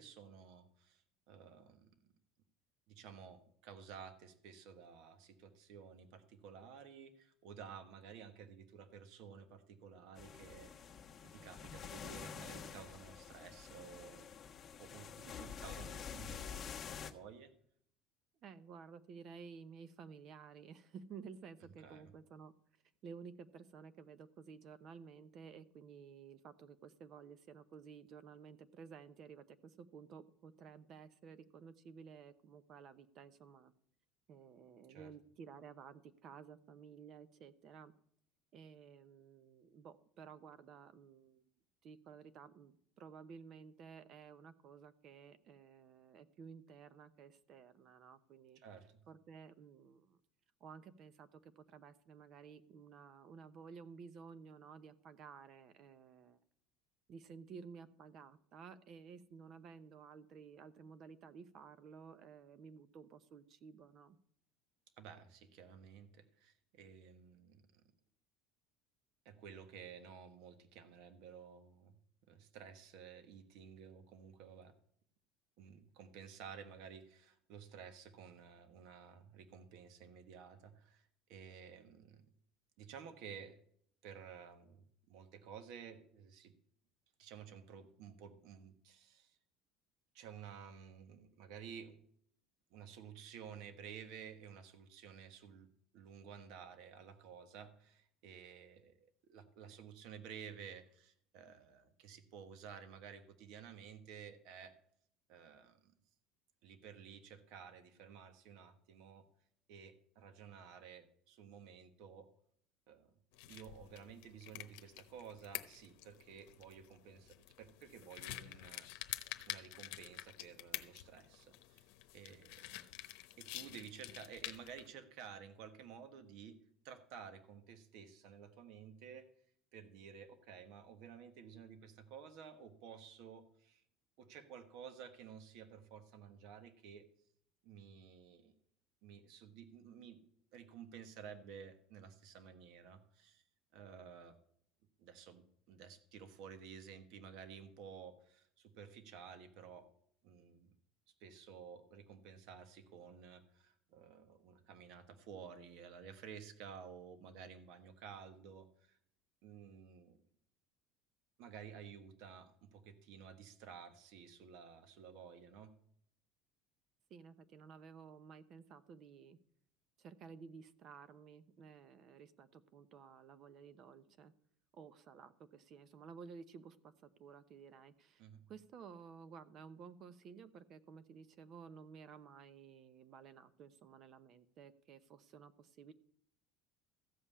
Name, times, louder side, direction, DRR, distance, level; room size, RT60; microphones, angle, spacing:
voice 1, 0.0-1.9 2.9-11.0 11.3-14.3 14.8-17.5 21.8-22.1 34.9-35.1 48.5-49.0 65.0-67.8 69.2-72.0 72.3-74.7 75.6-82.2 82.8-83.6 84.0-86.5 87.2-89.4 90.1-92.0 92.7-95.7 95.9-104.8 105.3-105.9 106.6-109.3 109.7-112.3 112.9-113.1 113.5-118.9 119.5-121.9 122.1-122.9 123.4-126.6 126.8-129.3 129.7-133.8 134.2-137.0 137.6-138.5 139.0-140.3 140.5-143.4 143.7-144.4 145.0-149.9 150.2-150.7 151.2-159.0 159.4-160.2 161.4-165.8 178.2-178.5, right 7 dB, 70° right, 9 dB, 1.2 m, -54 dB
sound 1, 10.2-17.1, left 7 dB, 30° left, 1.2 m, -48 dB
voice 2, 18.4-22.5 23.0-33.7 34.3-37.9 38.5-41.4 41.8-48.6 49.1-50.2 50.6-56.4 57.1-64.2 167.1-169.4 170.0-174.3 174.7-176.9 177.2-178.2 178.5-185.9, right 6 dB, 45° right, 14 dB, 0.8 m, -54 dB
sound 2, 113.3-124.9, left 16 dB, 80° left, 0.9 m, -49 dB
14.5 x 5.5 x 8.4 m, 0.65 s
cardioid pair, 135°, 0 cm